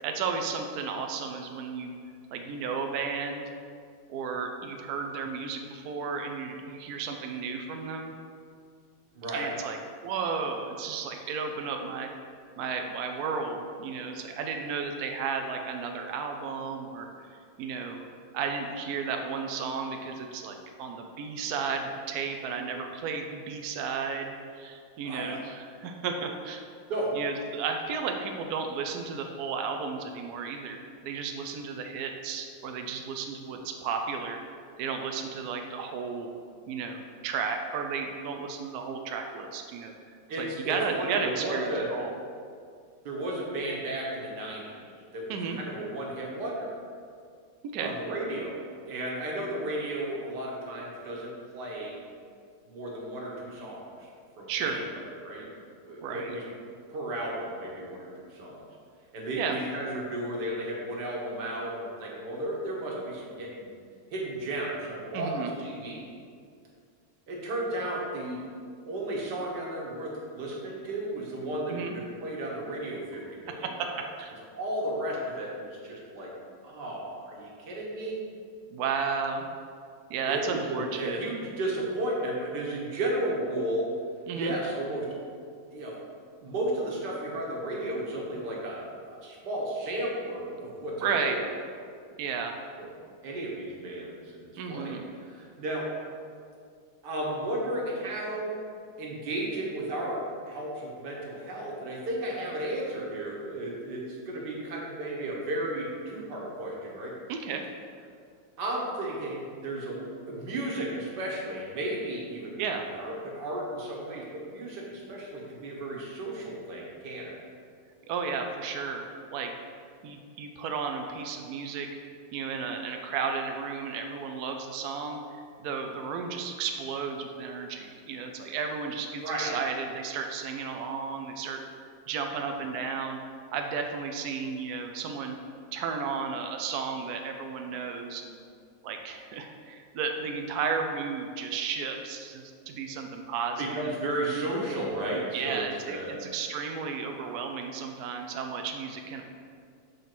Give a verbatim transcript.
That's always something awesome is when you like you know a band or you've heard their music before and you, you hear something new from them. Right. And it's like, whoa, it's just like it opened up my my my world. You know, it's like I didn't know that they had like another album, or you know, I didn't hear that one song because it's like on the B side of the tape and I never played the B side. You know. No. You know, I feel like people don't listen to the full albums anymore either. They just listen to the hits, or they just listen to what's popular. They don't listen to like the whole, you know, track, or they don't listen to the whole track list. You know, it's, it's like you gotta, you gotta experience it all. There was a band back in the nineties that was mm-hmm. kind of a one-hit wonder okay. on the radio, and I know the radio a lot of times doesn't play more than one or two songs from sure, right? right. Per album, maybe one or two songs. And they, yeah. these guys are newer, they only have one album out, and like, well, there, there must be some hidden, hidden gems on mm-hmm. T V. It turns out the only song on there worth listening to was the one that mm-hmm. had been played on the radio fifty. All the rest of it was just like, oh, are you kidding me? Wow. Yeah, that's unfortunate. A huge disappointment, but as a general rule, mm-hmm. yes, almost, you know, most of the stuff you hear on the radio is only like a, a small sample of what's right. on yeah. any of these bands. It's mm-hmm. funny. Now, I'm wondering how engaging with art helps with mental health, and I think I have an answer here. It, it's going to be kind of maybe a very two-part question, right? Okay. I'm thinking there's a music, especially, maybe even yeah. art, but art in some ways, but music especially can be a very social thing, can it? Oh yeah, for sure. Like you, you put on a piece of music, you know, in a in a crowded room, and everyone loves the song. The the room just explodes with energy. You know, it's like everyone just gets right. excited. They start singing along. They start jumping up and down. I've definitely seen, you know, someone turn on a, a song that everyone knows. Like the the entire mood just shifts to be something positive. It becomes very social, right? Yeah, it's, it's extremely overwhelming sometimes how much music can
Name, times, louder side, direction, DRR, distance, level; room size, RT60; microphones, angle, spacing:
voice 1, 0.0-1.9 2.3-3.5 4.1-8.1 9.3-9.8 10.0-12.1 12.6-18.1 18.3-26.6 27.1-34.4 34.8-36.3 36.7-39.9 40.4-42.1 45.3-45.6 47.7-47.9 54.5-54.8 56.0-56.3 59.4-59.6 65.1-65.5 71.7-71.9 73.6-73.9 74.2-74.3 78.7-79.5 80.1-81.2 84.3-84.5 91.0-91.4 92.2-92.6 94.6-95.0 107.3-107.6 112.6-112.9 118.1-119.5 120.0-121.9 122.3-131.6 132.1-133.2 133.5-135.4 135.7-138.4 138.8-143.9 145.3-149.2, right 5 dB, 80° right, 4 dB, 0.8 m, -33 dB
voice 2, 9.1-9.6 25.0-25.4 26.9-27.1 40.3-41.9 43.1-44.8 45.1-46.7 47.8-48.6 48.9-52.0 52.6-54.1 54.4-55.5 55.8-56.5 56.9-58.7 59.1-63.7 64.1-66.1 67.3-68.5 68.9-74.0 74.5-76.3 76.6-78.2 80.3-83.9 84.3-85.2 85.7-86.0 86.4-91.4 92.8-92.9 93.2-95.9 97.0-98.5 99.0-107.1 108.6-117.3 129.2-129.6 143.6-146.2, right 1 dB, 55° right, -3 dB, 1.8 m, -34 dB
6.5 x 4.0 x 5.9 m, 2.2 s
omnidirectional pair, 2.3 m